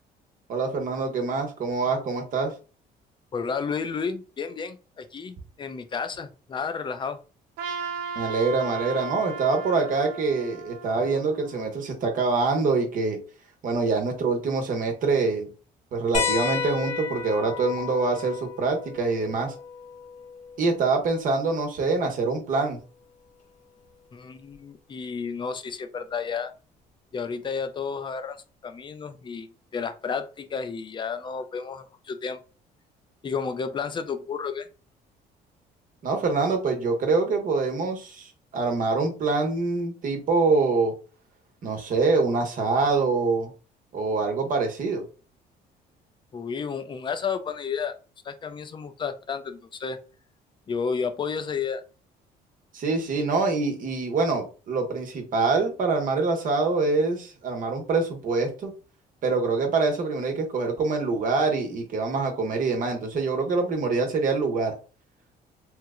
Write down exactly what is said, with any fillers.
Hola Fernando, ¿qué más? ¿Cómo vas? ¿Cómo estás? Hola Luis, Luis, bien, bien, aquí en mi casa, nada, relajado. Me alegra, me alegra. No, estaba por acá que estaba viendo que el semestre se está acabando y que, bueno, ya nuestro último semestre, pues relativamente juntos, porque ahora todo el mundo va a hacer sus prácticas y demás. Y estaba pensando, no sé, en hacer un plan. Mm, y no, sí, sí, es verdad, ya, y ahorita ya todos agarran sus caminos y de las prácticas y ya no nos vemos en mucho tiempo. ¿Y como qué plan se te ocurre, o qué? No, Fernando, pues yo creo que podemos armar un plan tipo, no sé, un asado o algo parecido. Uy, un, un asado es buena idea, sabes que a mí eso me gusta bastante, entonces yo, yo apoyo esa idea. Sí, sí, ¿no? Y, y bueno, lo principal para armar el asado es armar un presupuesto, pero creo que para eso primero hay que escoger como el lugar y, y qué vamos a comer y demás. Entonces yo creo que lo primordial sería el lugar.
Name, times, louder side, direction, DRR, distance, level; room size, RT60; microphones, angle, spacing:
voice 1, 0.5-2.5 8.1-13.2 13.6-15.5 15.9-19.5 20.6-22.8 36.0-40.9 41.6-43.5 43.9-45.0 52.7-58.7 59.2-64.7, right 3 dB, 50° right, 3 dB, 0.9 m, -25 dB
voice 2, 3.3-7.2 24.1-26.5 27.1-32.4 33.2-34.7 46.3-47.9 48.2-50.0 50.7-51.8, left 5 dB, 30° left, 9 dB, 0.5 m, -32 dB
Trumpet, 7.6-11.9, right 5 dB, 90° right, 0.8 m, -36 dB
sound 1, 16.1-21.2 22.8-22.9 24.5-24.6, left 6 dB, 45° left, 0.9 m, -33 dB
3.0 x 2.1 x 3.6 m, 0.34 s
cardioid pair, 110°, 17 cm